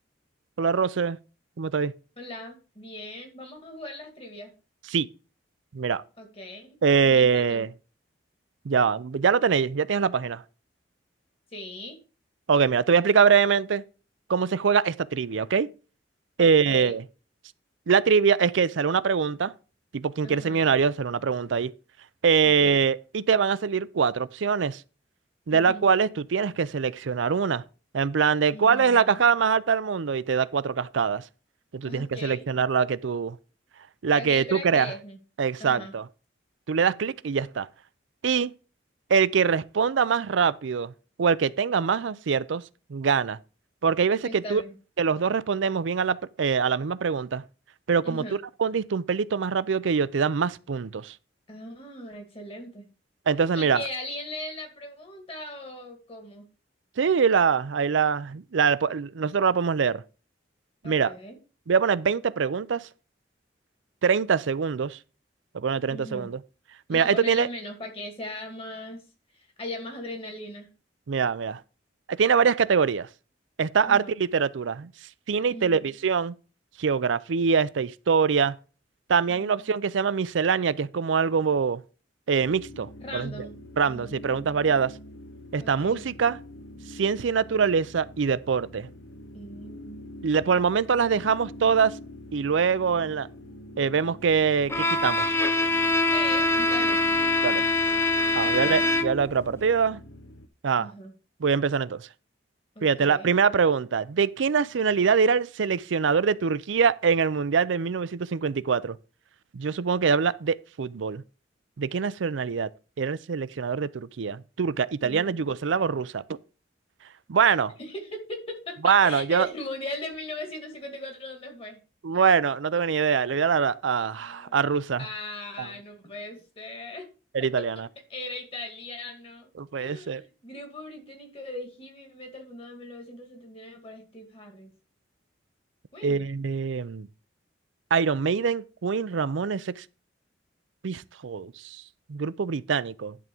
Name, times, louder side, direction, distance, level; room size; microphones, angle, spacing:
voice 1, 0.6-1.2 1.6-1.9 4.9-5.1 5.7-6.0 6.8-7.7 8.7-10.4 12.5-13.8 14.3-15.7 16.4-17.0 17.9-19.5 19.9-21.7 22.2-24.8 25.5-27.6 27.9-31.2 31.7-33.4 34.0-34.9 35.4-36.1 36.7-37.7 38.2-38.5 39.1-40.9 41.2-42.6 42.9-43.4 43.8-44.6 45.0-47.4 47.9-48.2 48.6-51.1 53.3-53.8 57.0-60.0 60.8-61.1 61.7-62.9 64.0-65.0 65.5-66.4 66.9-67.5 71.1-71.6 72.1-73.1 73.6-74.9 75.3-76.4 76.8-78.6 79.1-81.8 82.3-83.3 83.8-84.9 85.5-86.4 86.9-88.9 90.2-92.0 92.3-93.3 93.8-95.4 97.4-97.6 98.4-100.0 100.6-100.9 101.4-102.0 102.8-109.0 109.5-111.2 111.8-112.7 113.0-116.2 117.3-117.7 118.8-119.5 122.0-125.1 125.6-125.7 127.3-127.9 129.6-130.2 136.0-137.1 137.9-139.8 140.8-141.8 142.1-143.1, right 6 dB, 85° right, 0.5 m, -23 dB
voice 2, 2.2-4.5 6.2-6.8 7.0-7.6 11.5-12.0 16.4-17.0 20.2-20.6 22.4-22.8 25.5-25.9 28.5-29.2 31.9-32.5 34.1-35.2 35.6-35.9 44.2-44.7 48.0-48.4 51.5-52.9 53.5-56.4 60.8-61.4 65.9-66.3 66.9-69.0 69.3-70.7 73.8-74.1 75.5-75.9 79.3-79.6 83.0-84.2 85.6-86.1 89.3-90.0 96.1-97.1 98.4-98.9 100.8-101.1 102.8-103.3 115.0-115.4 117.8-121.8 124.2-124.6 125.0-127.1 127.6-127.7 128.1-134.7 135.9-136.2, left 1 dB, 30° left, 2.2 m, -39 dB
sound 1, 82.4-100.5, left 1 dB, 85° left, 1.0 m, -44 dB
Bowed string instrument, 94.7-99.4, left 2 dB, 15° left, 0.6 m, -24 dB
11.0 x 3.7 x 6.9 m
head